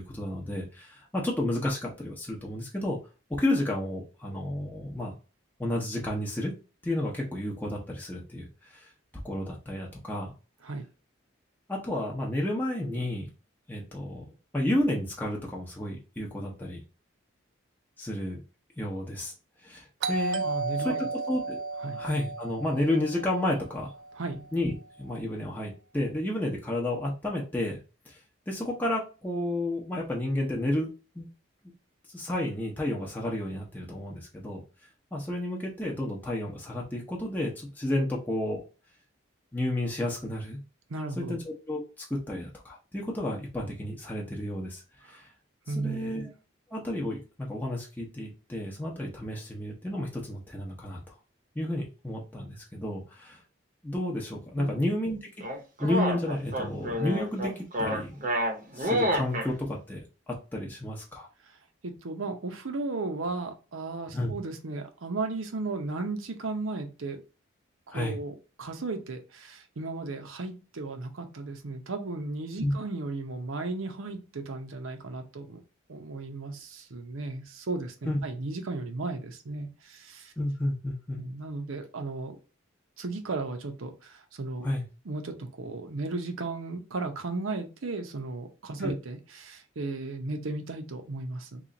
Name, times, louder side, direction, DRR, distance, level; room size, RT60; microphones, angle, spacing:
voice 1, 0.0-3.0 3.3-5.1 5.6-6.5 6.8-8.9 9.2-10.3 11.7-13.3 13.7-14.3 14.5-16.8 18.0-18.4 18.8-19.3 19.6-20.4 20.8-20.9 21.3-21.6 21.9-23.9 24.5-27.8 28.1-28.2 28.5-30.9 31.1-31.3 32.1-34.6 35.1-38.6 39.5-40.6 41.2-45.3 45.8-46.3 46.7-51.1 51.6-53.4 53.8-55.5 55.8-58.2 58.7-61.3 64.1-64.3 67.9-68.2 72.6-72.7 78.1-78.2 80.4-81.2 84.6-84.8 88.8-88.9, left 1 dB, 10° left, -3 dB, 0.6 m, -31 dB
Doorbell, 20.0-24.6, right 3 dB, 60° right, 0.3 m, -34 dB
voice 2, 20.4-21.1 21.8-22.0 24.2-24.4 40.9-41.4 45.7-46.1 54.6-54.8 61.5-61.6 61.8-67.2 67.9-75.6 75.9-80.3 81.2-82.4 83.0-84.7 85.0-91.6, right 3 dB, 85° right, 6 dB, 0.7 m, -35 dB
sound 1, 55.4-59.5, equal, 40° right, 0.7 m, -29 dB
3.0 x 2.4 x 3.7 m, 0.32 s
head